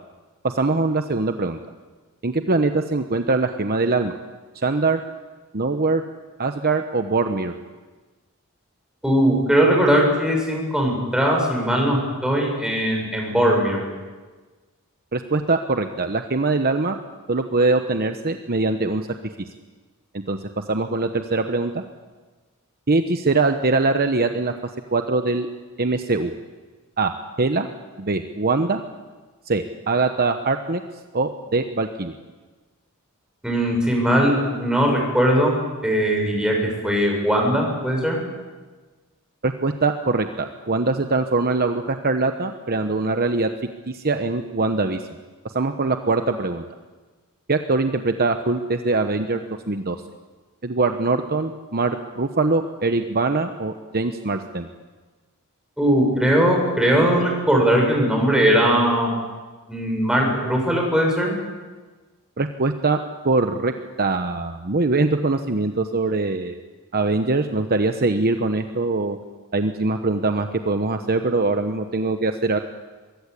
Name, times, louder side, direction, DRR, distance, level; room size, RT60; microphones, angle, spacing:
voice 1, 0.4-1.6 2.2-4.1 4.5-5.0 5.5-6.0 6.4-7.5 15.1-17.0 17.3-19.1 20.1-21.8 22.9-24.5 24.9-25.5 25.8-26.3 27.0-27.7 28.0-28.8 29.5-30.8 31.1-32.1 39.4-43.5 43.9-45.0 45.5-46.6 47.5-50.0 50.6-54.7 62.4-63.0 63.2-66.6 66.9-69.2 69.5-72.6, right 3 dB, 45° right, 7 dB, 1.1 m, -22 dB
voice 2, 9.0-13.8 33.4-35.6 35.8-38.2 55.8-59.1 59.7-61.3, equal, 5° right, 0 dB, 7.5 m, -19 dB
23.0 x 23.0 x 8.4 m, 1.3 s
head